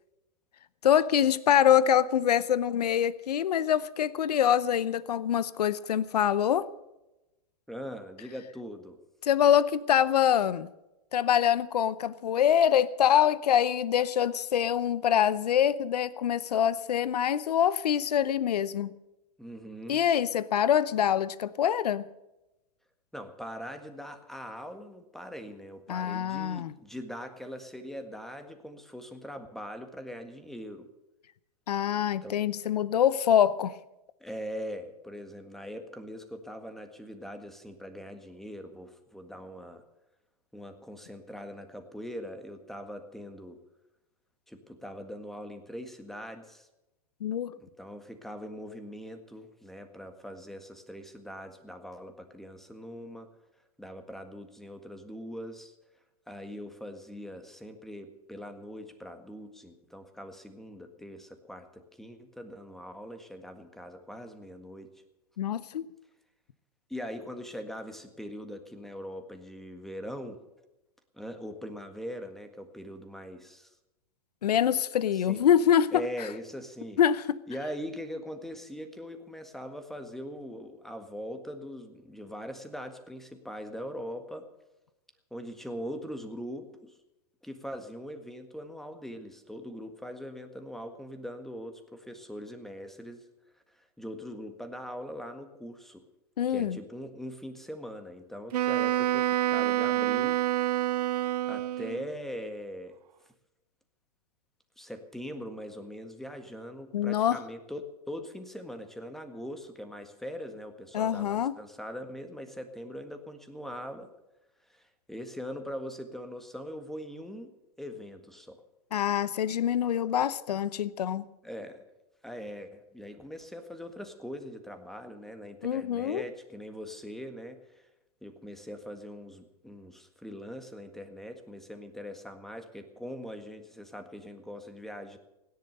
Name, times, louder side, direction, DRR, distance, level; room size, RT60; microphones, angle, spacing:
voice 1, 0.8-6.7 9.2-10.7 11.1-18.9 19.9-22.0 25.9-26.7 31.7-33.7 47.2-47.5 65.4-65.9 74.4-76.0 77.0-77.2 96.4-96.8 106.9-107.4 110.9-111.5 118.9-121.2 125.6-126.2, left 9 dB, 80° left, 17 dB, 0.8 m, -25 dB
voice 2, 7.7-9.0 19.4-20.0 23.1-30.9 32.2-32.5 34.2-39.8 40.5-43.6 44.5-46.7 47.5-53.3 53.8-55.7 56.3-65.0 66.9-70.4 71.1-73.8 75.1-75.4 75.9-77.0 77.5-84.5 85.3-86.9 87.4-93.3 93.7-96.0 96.5-100.4 101.5-103.0 104.8-114.1 114.7-114.8 115.1-118.6 121.4-121.8 122.2-127.8 128.2-135.2, equal, ahead, 7 dB, 1.7 m, -41 dB
Wind instrument woodwind instrument, 98.5-102.1, right 13 dB, 80° right, 0.4 m, -27 dB
16.5 x 10.5 x 6.7 m, 0.96 s
hypercardioid pair, 125°, 20 cm